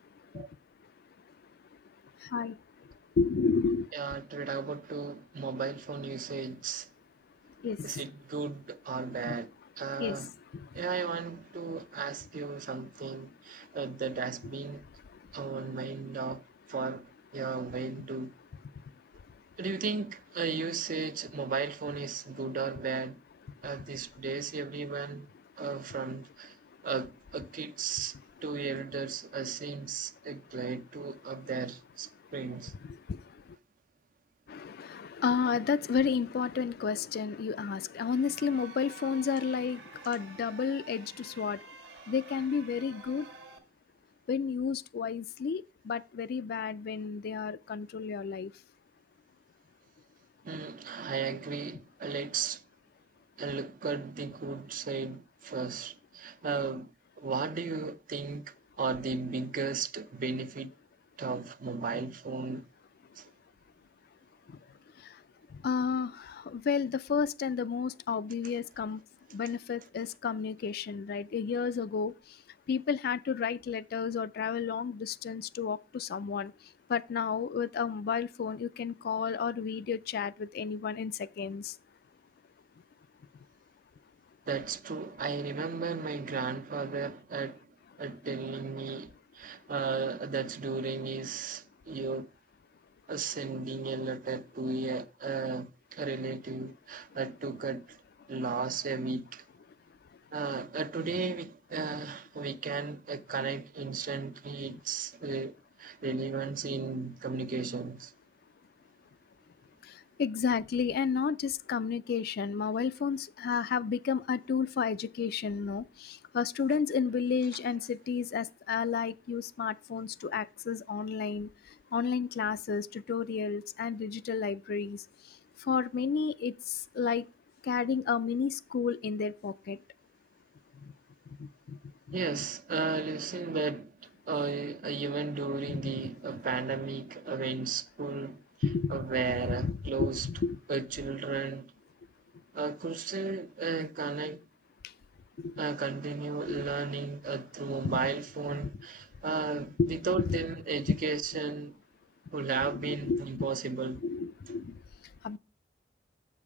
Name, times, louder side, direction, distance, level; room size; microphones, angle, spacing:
voice 1, 3.2-3.9 7.6-7.9 9.3-9.4 10.0-10.2 10.5-10.7 32.8-33.2 34.5-41.6 42.1-43.3 44.3-48.5 65.6-69.0 69.3-72.1 72.7-76.5 76.9-81.7 110.2-121.5 121.9-125.0 125.7-126.5 127.0-127.2 127.7-129.8 131.4-131.8 132.1-132.2 135.7-135.9 138.6-139.0 139.6-140.6 145.4-145.6 146.5-146.6 147.8-148.0 149.8-150.4 150.9-151.0 152.7-153.5 154.0-154.8 155.2-155.4, left 6 dB, 60° left, 0.3 m, -31 dB
voice 2, 3.9-6.9 7.8-9.5 9.8-10.3 10.7-14.8 15.3-16.4 16.7-18.3 19.6-23.2 23.6-25.3 25.6-26.6 26.8-28.1 28.4-32.7 50.4-52.6 53.4-56.9 57.2-58.4 58.8-60.7 61.2-62.7 63.2-63.3 84.5-87.6 88.0-92.3 93.1-98.0 98.3-99.4 100.3-105.5 105.8-108.1 132.1-133.9 134.3-138.4 138.9-140.3 140.7-141.7 142.5-144.4 145.6-151.7 152.3-154.0, right 4 dB, 50° right, 0.5 m, -35 dB
sound 1, 38.0-43.6, right 3 dB, 85° right, 1.6 m, -49 dB
7.4 x 5.3 x 4.8 m
head